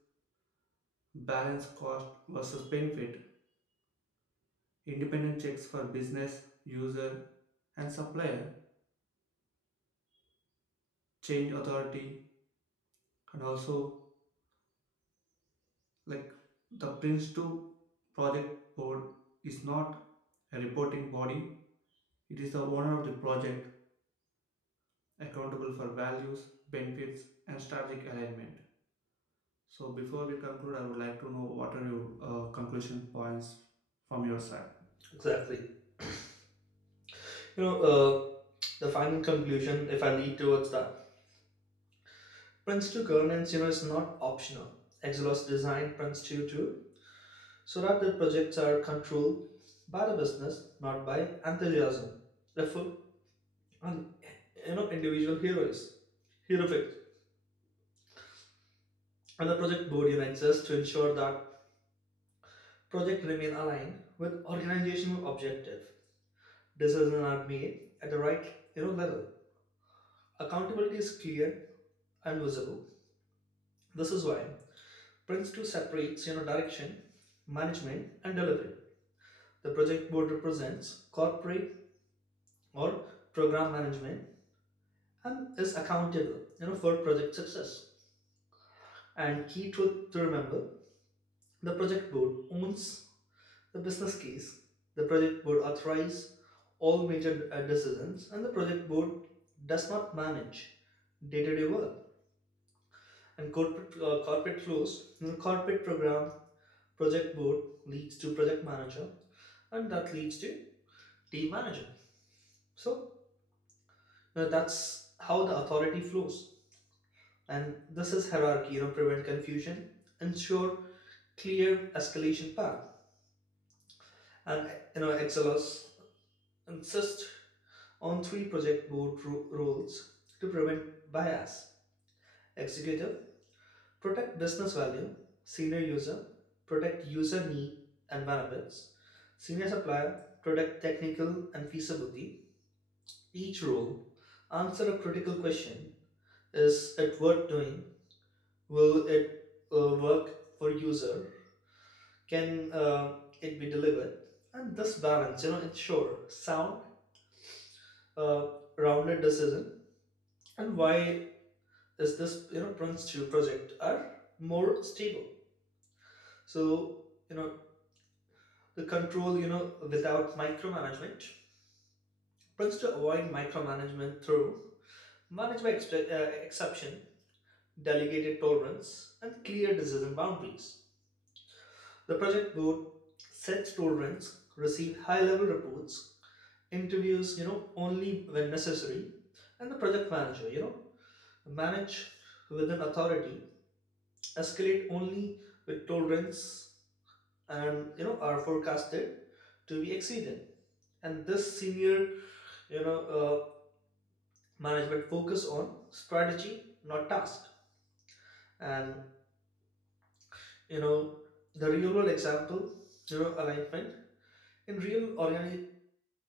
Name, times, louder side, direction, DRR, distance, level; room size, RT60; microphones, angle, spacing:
voice 1, 1.1-3.1 4.9-6.4 6.7-7.2 7.8-8.5 11.2-12.1 13.3-13.9 16.1-16.2 16.7-17.6 18.1-18.5 18.8-19.1 19.4-20.0 20.5-21.5 22.3-23.6 25.2-27.1 27.5-28.5 29.8-33.5 34.1-34.7, right 2 dB, 90° right, 0 dB, 0.7 m, -37 dB
voice 2, 35.2-35.6 36.0-36.3 37.1-38.2 38.8-40.9 42.1-44.6 45.0-46.7 47.0-49.3 49.9-52.1 52.6-52.9 53.8-55.9 56.5-56.8 58.2-58.4 59.4-61.3 62.5-62.6 62.9-65.8 66.8-67.7 68.0-68.4 68.8-69.2 70.5-71.6 72.2-72.8 73.9-74.5 74.8-76.9 77.5-78.7 79.6-81.6 82.7-83.0 83.3-84.2 85.2-87.8 88.8-90.6 91.6-93.0 93.7-94.5 95.0-96.2 96.8-99.1 99.6-100.7 101.2-101.9 103.4-106.3 107.0-109.1 109.4-110.6 110.9-111.1 111.3-111.9 112.8-113.0 114.3-116.4 117.5-119.8 120.2-120.7 121.0-122.7 124.5-125.8 126.7-127.4 127.7-130.0 130.4-131.6 132.6-133.1 134.0-135.1 135.5-136.2 136.7-137.7 138.1-138.8 139.4-140.1 140.4-142.3 143.3-143.9 144.3-145.9 146.5-147.8 148.7-149.2 149.7-150.3 150.6-151.3 152.3-153.1 153.4-154.1 154.5-156.8 157.4-157.9 158.2-158.5 158.8-159.7 160.6-161.2 162.0-164.1 164.4-165.2 166.1-166.9 167.3-167.5 168.9-171.3 172.6-174.5 174.9-177.0 177.8-180.7 181.5-182.8 183.3-184.3 184.6-186.0 186.7-189.1 189.6-190.7 191.5-193.4 194.4-195.3 195.7-196.6 197.5-199.1 199.7-200.4 201.0-203.4 204.6-206.6 206.8-207.4 208.2-209.0 210.3-211.1 211.5-212.7 213.1-213.9 214.7-215.6, equal, 5° right, -6 dB, 0.9 m, -33 dB
4.3 x 2.4 x 2.3 m, 0.66 s
head